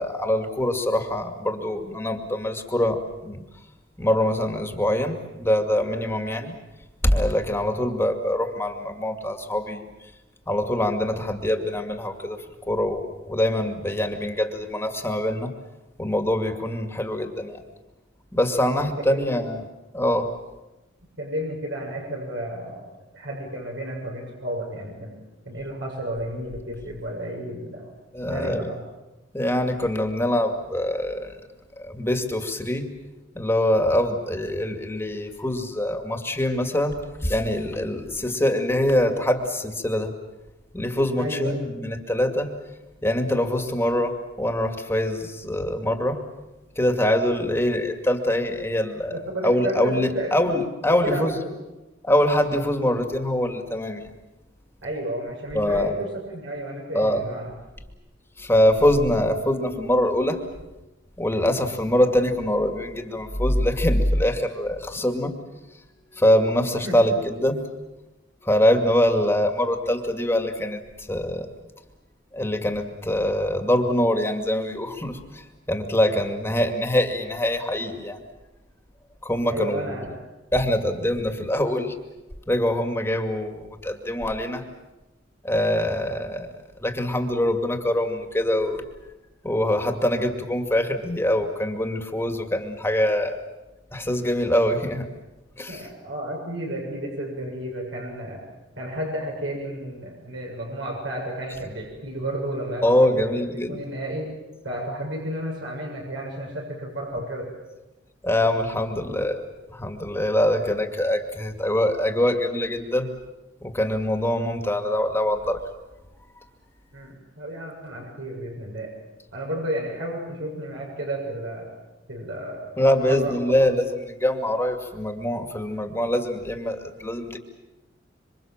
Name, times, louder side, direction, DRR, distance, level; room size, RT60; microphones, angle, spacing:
voice 1, 0.0-3.4 4.0-6.5 7.0-9.9 10.5-15.5 16.0-17.6 18.3-19.6 19.9-20.3 28.1-28.7 29.3-31.3 31.8-32.9 33.3-40.1 40.7-42.5 43.0-46.2 46.8-49.1 49.4-51.4 52.0-54.1 55.5-55.9 56.9-57.2 58.4-60.4 61.2-65.3 66.1-67.6 68.4-71.5 72.3-78.2 79.2-79.9 80.5-81.9 82.5-84.6 85.4-86.5 86.8-88.8 89.4-93.4 93.9-95.1 95.6-95.8 102.8-103.8 108.2-109.4 109.7-113.1 113.6-115.6 122.8-127.4, left 1 dB, 15° left, 4 dB, 2.3 m, -24 dB
voice 2, 18.6-19.3 21.2-22.9 23.1-25.2 25.4-27.9 28.3-28.8 41.2-41.6 49.1-50.6 50.9-51.5 54.8-57.5 66.8-67.0 79.5-80.1 95.7-98.4 98.8-104.3 104.6-107.5 116.9-118.9 119.3-121.7 122.1-123.6, right 1 dB, 80° right, -1 dB, 7.2 m, -32 dB
26.5 x 25.5 x 7.5 m, 1.0 s
head